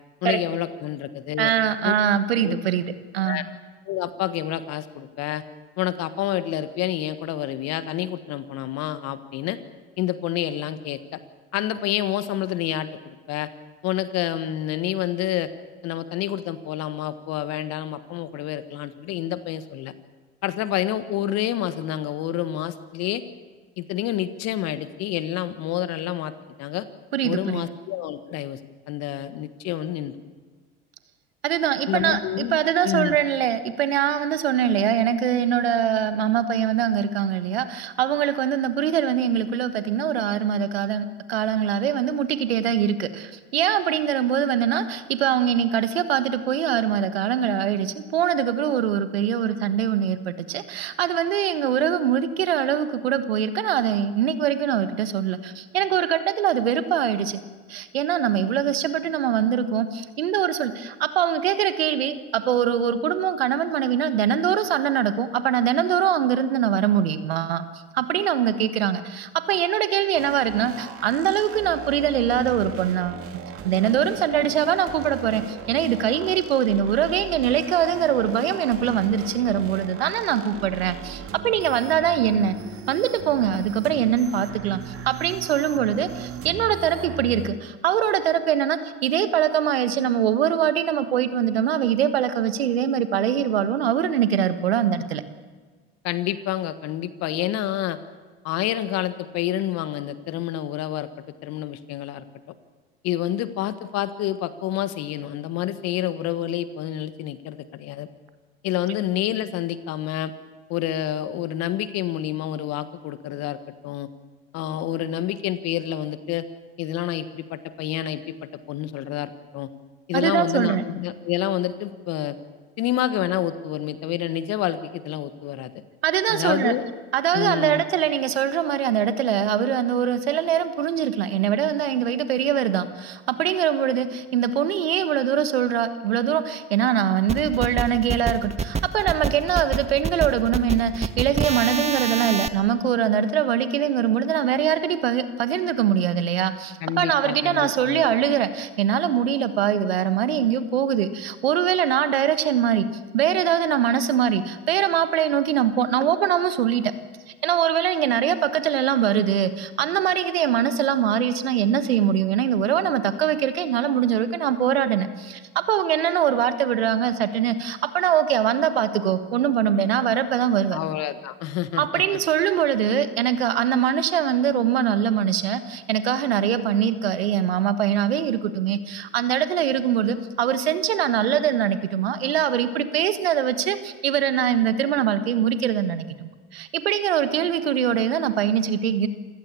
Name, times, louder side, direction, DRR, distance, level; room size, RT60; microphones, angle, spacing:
voice 1, 0.2-1.5 1.8-1.9 2.4-2.6 3.2-3.4 3.9-5.4 5.8-9.6 10.0-11.0 11.5-13.5 13.8-15.5 15.8-19.9 20.4-23.2 23.8-26.3 26.6-26.9 27.2-28.6 28.9-30.1 31.9-32.6 32.8-33.2 96.0-98.0 98.4-101.1 101.4-102.2 103.0-108.1 108.6-110.3 110.7-113.6 113.8-114.1 114.5-116.5 116.8-119.7 120.1-122.4 122.8-125.7 126.3-126.8 127.3-127.8 146.8-148.0 170.7-172.0, left 12 dB, 60° left, 13 dB, 1.4 m, -28 dB
voice 2, 1.4-3.4 27.1-27.6 31.4-32.2 32.5-57.4 57.7-67.6 67.9-82.6 82.9-95.2 120.1-120.8 126.0-126.7 127.1-152.8 153.1-156.9 157.4-170.8 171.8-189.1, right 9 dB, 85° right, 12 dB, 1.4 m, -23 dB
sound 1, 70.1-87.5, right 8 dB, 50° right, 2.2 m, -38 dB
sound 2, 137.3-142.5, right 5 dB, 20° right, 1.4 m, -26 dB
28.0 x 16.0 x 8.5 m, 1.4 s
hypercardioid pair, 65°, 30 cm